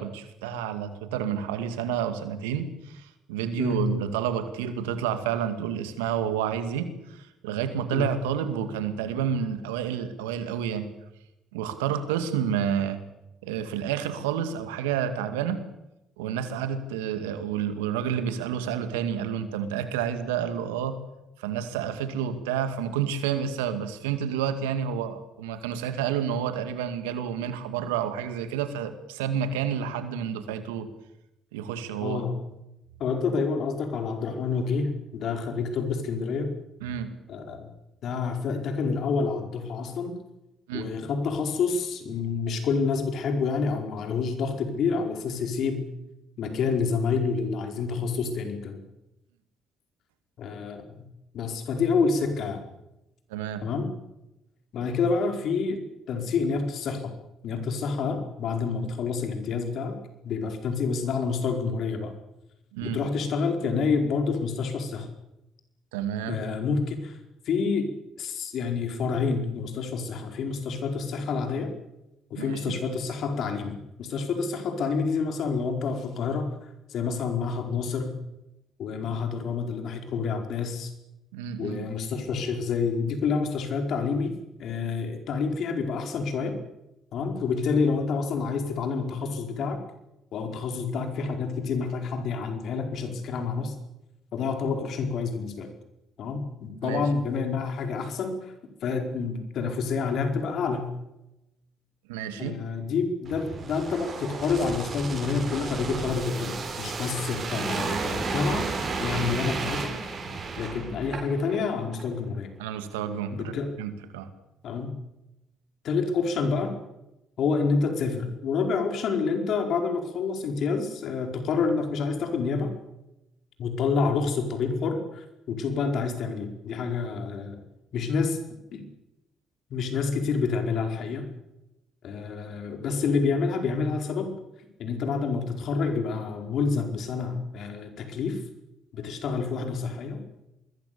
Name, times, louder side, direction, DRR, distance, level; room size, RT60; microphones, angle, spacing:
voice 1, 0.0-10.9 11.5-13.0 13.4-15.6 16.2-21.0 21.4-30.9 31.5-32.2 36.8-37.1 40.7-40.9 53.3-53.6 62.7-63.0 65.9-66.4 72.3-72.8 81.3-82.0 96.8-97.1 102.1-102.6 112.6-114.3, right 8 dB, 85° right, 9 dB, 2.2 m, -30 dB
voice 2, 32.0-32.3 33.0-36.5 37.3-37.7 38.0-40.2 40.7-45.9 46.4-48.8 50.4-51.1 51.3-52.6 53.6-53.9 54.7-55.8 56.1-57.1 57.4-59.9 60.2-62.1 62.8-65.1 66.3-67.2 67.4-71.7 72.3-76.5 76.9-78.1 78.8-80.9 81.6-86.6 87.1-89.8 90.3-93.8 94.3-95.7 96.2-98.5 98.8-100.9 102.4-108.7 109.0-110.0 110.6-112.5 113.3-113.7 114.6-114.9 115.8-116.7 117.4-122.7 123.6-127.7 127.9-128.4 128.7-128.8 129.7-131.3 132.0-134.3 134.8-138.4 138.9-140.2, left 5 dB, 65° left, 5 dB, 4.9 m, -28 dB
sound 1, 103.2-111.6 111.9-112.1, right 4 dB, 50° right, 8.0 m, -33 dB
25.0 x 21.5 x 7.0 m, 0.91 s
hypercardioid pair, 50°, 0 cm